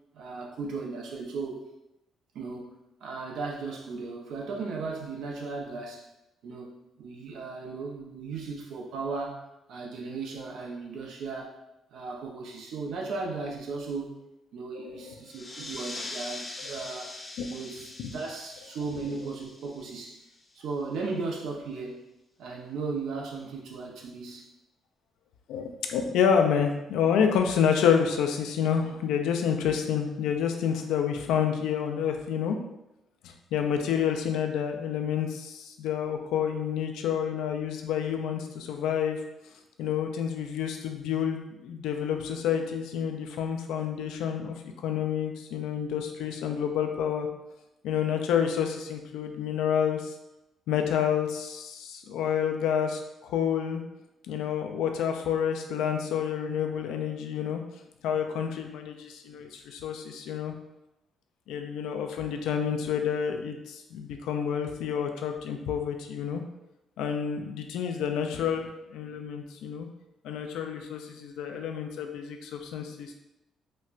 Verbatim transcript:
uh, crude oil as well. So you know, uh, that's just good. Uh, If we are talking about the natural gas, you know, we uh, you know we use it for power uh, generation and industrial uh, purposes. So natural gas is also you know is, is a good one that uh, you know, it has so many purpose- purposes. So let me just stop here. I know you have something to add to this. Yeah, man. Well, when it comes to natural resources, you know, they're just interesting. They're just things that we found here on Earth, you know. They're materials, you know, the elements that occur in nature, you know, used by humans to survive, you know, things we've used to build, develop societies, you know, the form foundation of economics, you know, industries and global power. You know, natural resources include minerals, metals, oil, gas, coal, you know, water, forest, land, soil, renewable energy, you know, how a country manages, you know, its resources, you know, it, you know, often determines whether it's become wealthy or trapped in poverty, you know. And the thing is the natural elements, you know, and natural resources is the elements are basic substances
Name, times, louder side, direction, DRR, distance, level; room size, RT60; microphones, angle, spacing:
voice 1, 0.1-1.6 2.3-2.7 3.0-6.0 6.4-9.4 9.7-11.6 11.9-14.2 14.5-17.2 17.5-20.2 20.5-22.1 22.4-24.5, right 4 dB, 80° right, 0 dB, 0.6 m, -36 dB
voice 2, 14.8-15.2 17.4-17.5 18.0-18.1 25.5-32.6 33.2-39.2 39.8-44.6 44.8-47.3 47.8-50.1 50.7-53.8 54.2-57.6 58.0-60.5 61.5-66.4 67.0-69.9 70.2-73.1, left 8 dB, 90° left, 4 dB, 0.3 m, -29 dB
sound 1, 15.2-20.4, left 2 dB, 30° left, 0.5 m, -42 dB
4.1 x 2.1 x 2.4 m, 0.91 s
cardioid pair, 90°, 0 cm